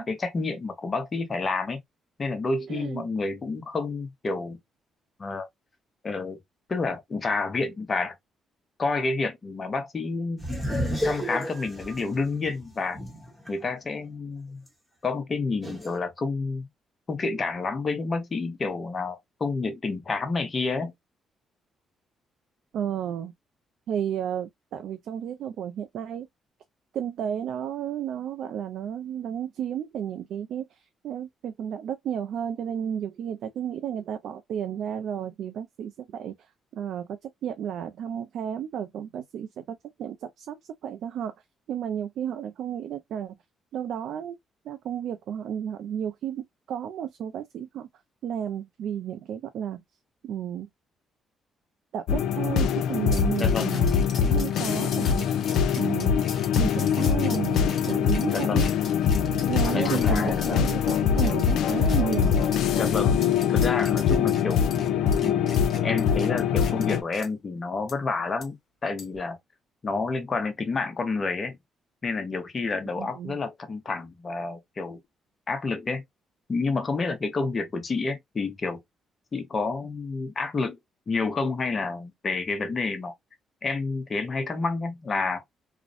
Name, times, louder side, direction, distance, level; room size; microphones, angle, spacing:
voice 1, 0.0-1.8 2.2-4.6 5.2-5.5 6.0-6.4 6.7-8.2 8.8-13.0 13.5-14.6 15.0-16.7 17.1-20.9 53.4-53.9 58.3-58.8 59.7-60.7 62.7-63.2 63.5-64.7 65.2-68.6 68.8-69.4 69.8-71.6 72.0-75.0 75.5-76.0 76.5-78.8 79.3-80.8 81.1-83.1 83.6-85.4, left 3 dB, 35° left, 0.7 m, -29 dB
voice 2, 2.7-3.0 22.7-23.3 23.9-26.3 26.9-30.7 31.0-36.3 36.7-40.6 40.8-41.3 41.7-43.3 43.7-44.4 44.7-47.9 48.2-49.8 50.2-50.7 51.9-55.3 55.8-56.2 56.5-58.7 59.5-62.5 73.0-73.4, right 9 dB, 75° right, 0.3 m, -32 dB
sound 1, 10.4-13.5 13.9-14.0 15.6-15.9, equal, 5° right, 0.9 m, -31 dB
sound 2, 52.1-67.0, left 7 dB, 85° left, 0.3 m, -23 dB
sound 3, 53.1-67.3 67.9-68.0 68.4-68.5 69.0-69.2, left 4 dB, 60° left, 0.9 m, -42 dB
2.4 x 2.0 x 2.5 m
cardioid pair, 90°, 0 cm